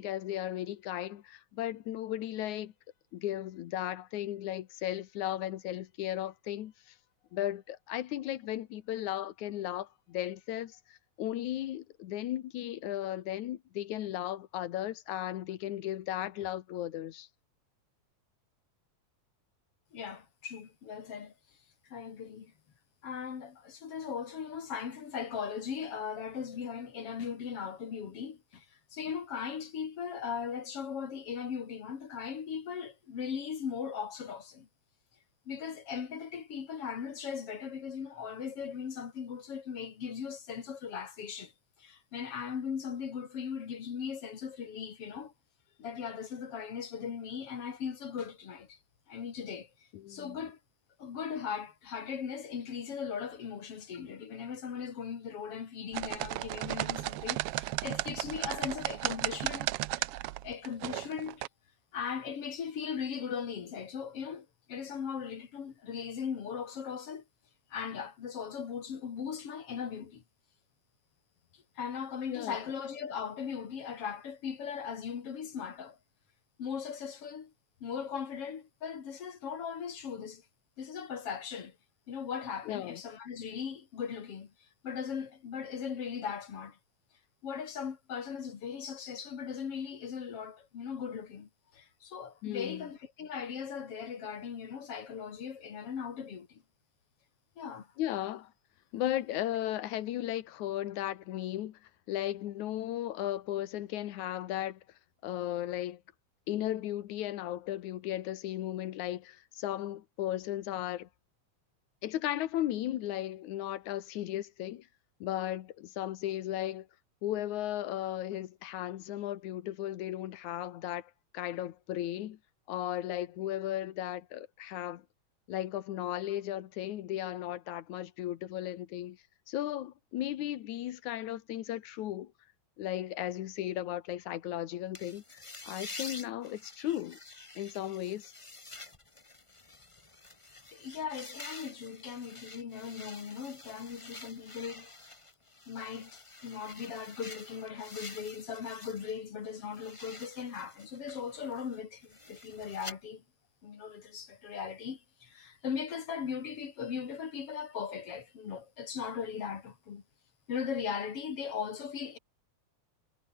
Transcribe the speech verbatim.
as they are very kind, but nobody like give that thing like self love and self care of thing. But I think like when people love can love themselves, only then ki, uh, then they can love others and they can give that love to others. Yeah, true. Well said. I agree. And so there's also, you know, science and psychology uh, that is behind inner beauty and outer beauty. So, you know, kind people, uh, let's talk about the inner beauty one. The kind people release more oxytocin because empathetic people handle stress better because, you know, always they're doing something good. So it make, gives you a sense of relaxation. When I'm doing something good for you, it gives me a sense of relief, you know, that yeah, this is the kindness within me and I feel so good tonight. I mean today. So good good heart heartedness increases a lot of emotional stability. Whenever someone is going to the road and feeding them, I'm giving them something, it gives me a sense of accomplishment accomplishment and it makes me feel really good on the inside. So, you know, it is somehow related to releasing more oxytocin and yeah, this also boosts boost my inner beauty. And now coming to Yeah. psychology of outer beauty, attractive people are assumed to be smarter, more successful, more confident. Well, this is not always true. This this is a perception. You know what happen Yeah. if someone is really good looking but doesn't but isn't really that smart? What if some person is very successful but doesn't really is a lot, you know, good looking? So very Hmm. conflicting ideas are there regarding, you know, psychology of inner and outer beauty. Yeah. Yeah, but uh, have you like heard that meme? Like no uh, person can have that uh, like inner beauty and outer beauty at the same moment. Like some persons are, it's a kind of a meme, like not a serious thing, but some says like whoever uh, is handsome or beautiful, they don't have that kind of brain, or like whoever that uh, have like of knowledge or thing, they are not that much beautiful and thing. So maybe these kind of things are true, like as you said about like psychological thing. I think now it's true in some ways. Yeah, it can be true. It can be true. We never know. You know, it can be true. Some people might not be that good looking but have good brains. Some have good brains but does not look good. This can happen. So there's also a lot of myth between the reality, you know, with respect to reality. The myth is that beauty people, beautiful people have perfect life. No, it's not really that true. You know, the reality, they also feel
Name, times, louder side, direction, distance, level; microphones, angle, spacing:
voice 1, 0.0-2.7 3.1-6.7 7.3-17.3 49.9-50.4 72.3-72.6 82.7-83.0 92.4-92.9 98.0-98.5 98.9-101.8 102.1-104.8 105.2-106.0 106.5-111.1 112.0-114.9 115.2-116.9 117.2-122.4 122.7-125.0 125.5-129.2 129.5-132.3 132.8-137.2 137.6-138.3, left 13 dB, 80° left, 2.5 m, -36 dB
voice 2, 19.9-21.3 21.9-22.5 23.0-28.7 28.9-34.7 35.5-41.5 41.8-45.3 45.8-48.8 49.1-49.7 50.1-50.6 51.0-60.1 60.4-61.4 61.9-67.2 67.7-70.2 71.5-76.0 76.6-77.5 77.8-80.4 80.8-81.8 82.1-84.5 84.8-86.8 87.4-96.6 97.6-97.9 140.7-144.9 145.7-153.2 153.6-160.0 160.5-162.2, left 7 dB, 50° left, 3.0 m, -39 dB
sound 1, 55.9-61.5, right 16 dB, 85° right, 1.3 m, -34 dB
sound 2, 134.9-149.2 149.5-152.9, left 2 dB, 30° left, 0.5 m, -49 dB
omnidirectional pair, 3.5 m